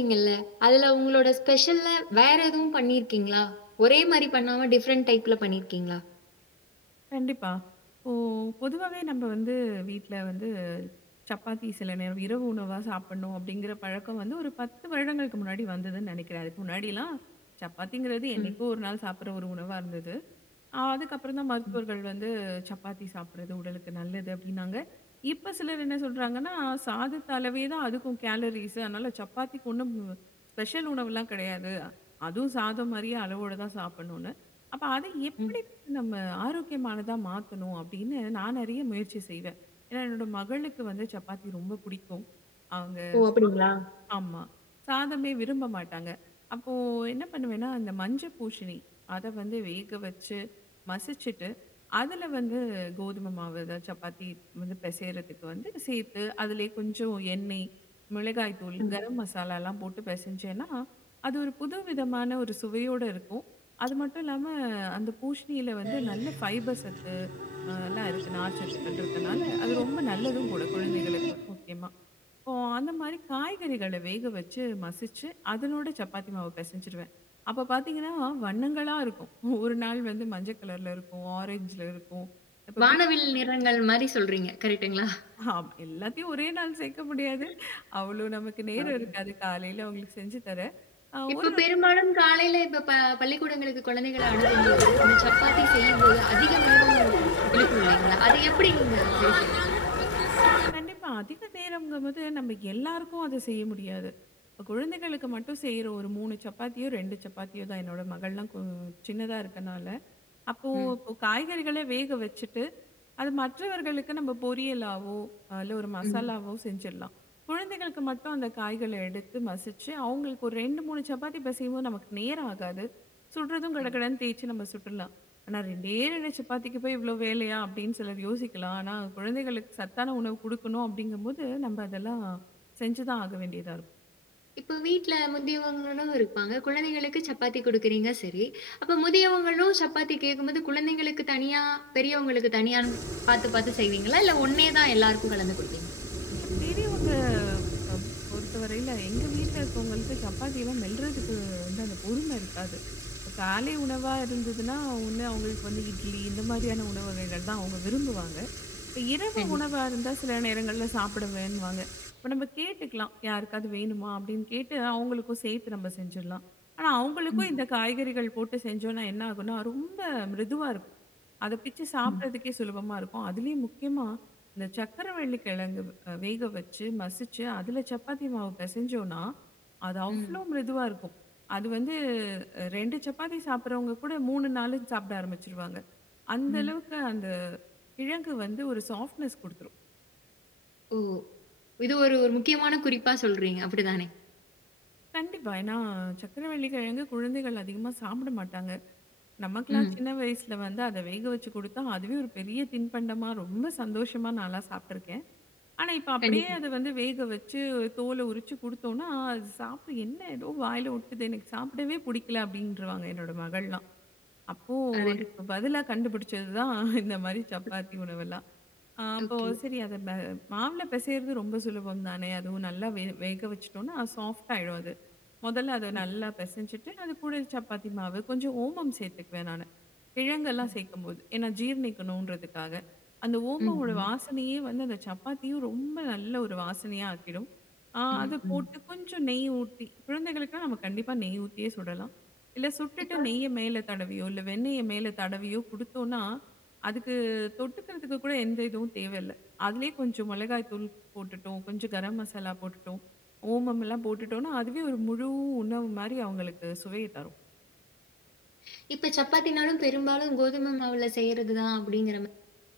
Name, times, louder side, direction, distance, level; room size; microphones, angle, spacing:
voice 1, 0.0-6.0 18.4-18.5 21.7-21.8 35.4-35.6 43.1-43.8 58.8-59.0 82.8-85.2 88.7-88.9 91.4-97.1 97.5-99.7 110.7-110.9 116.0-116.2 134.7-143.0 143.3-145.9 159.4-159.6 167.3-167.5 172.0-172.2 180.1-180.4 186.5-186.7 190.9-191.2 191.8-194.1 199.7-200.0 206.2-206.4 214.9-215.2 219.2-219.6 225.9-226.0 233.6-234.1 238.1-238.7 243.1-243.3 258.7-262.3, left 3 dB, 55° left, 1.1 m, -25 dB
voice 2, 7.1-7.6 8.0-10.9 11.3-17.2 17.6-20.2 20.7-24.8 25.2-30.2 30.6-31.9 32.2-34.3 34.8-39.5 39.9-42.2 42.7-43.2 44.1-44.5 44.9-46.2 46.5-48.8 49.1-50.5 50.9-51.5 51.9-57.7 58.1-60.9 61.2-63.4 63.8-67.3 67.7-71.2 71.5-71.9 72.5-77.1 77.5-79.1 79.4-82.3 82.8-83.0 85.4-90.7 91.1-91.7 100.7-104.1 104.6-110.0 110.5-112.7 113.2-117.1 117.5-122.9 123.3-125.1 125.5-132.4 132.8-133.8 146.4-152.8 153.4-158.5 158.9-161.9 162.2-166.4 166.8-170.8 171.4-174.2 174.6-179.3 179.8-181.0 181.5-185.8 186.3-187.6 188.0-189.7 195.1-198.8 199.4-205.2 205.8-213.8 214.5-218.4 219.0-224.9 225.4-229.6 230.2-232.8 233.2-237.5 237.9-242.1 242.6-246.4 246.8-250.9 251.1-253.0 253.4-257.3, left 1 dB, 10° left, 1.0 m, -33 dB
sound 1, 65.8-71.3, equal, 45° right, 3.5 m, -34 dB
sound 2, 94.2-100.7, left 4 dB, 80° left, 1.0 m, -22 dB
sound 3, 142.8-162.1, right 1 dB, 15° right, 3.9 m, -36 dB
28.0 x 22.5 x 9.6 m
head